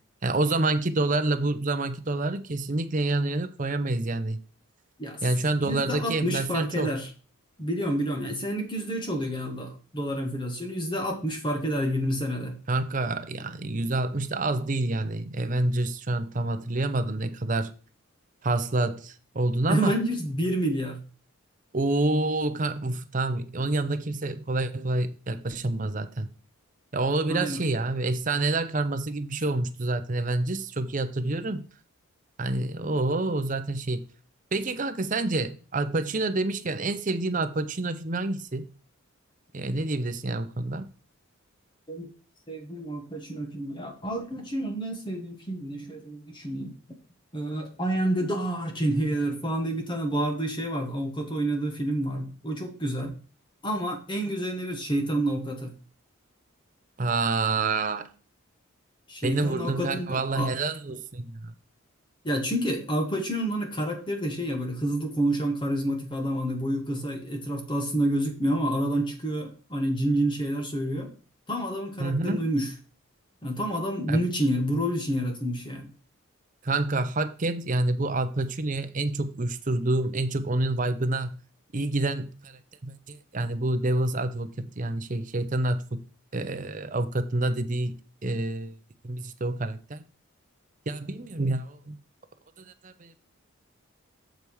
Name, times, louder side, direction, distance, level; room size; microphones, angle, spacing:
voice 1, 0.2-4.4 5.2-6.9 12.7-17.7 18.4-19.9 21.7-26.3 26.9-31.6 32.4-34.0 34.5-38.7 39.5-40.9 57.0-58.1 59.2-61.5 72.0-72.4 74.1-74.2 76.6-81.4 81.7-86.0 86.3-88.0 88.2-88.8 89.0-90.0 90.9-91.9 92.8-93.1, right 2 dB, 35° right, 0.6 m, -28 dB
voice 2, 5.6-7.1 7.6-12.5 19.7-21.0 27.3-27.6 41.9-42.1 42.5-46.7 47.3-53.2 53.6-55.7 59.1-60.5 62.2-71.1 71.5-72.7 73.4-75.9, right 1 dB, 20° left, 1.2 m, -29 dB
6.9 x 5.2 x 4.6 m
head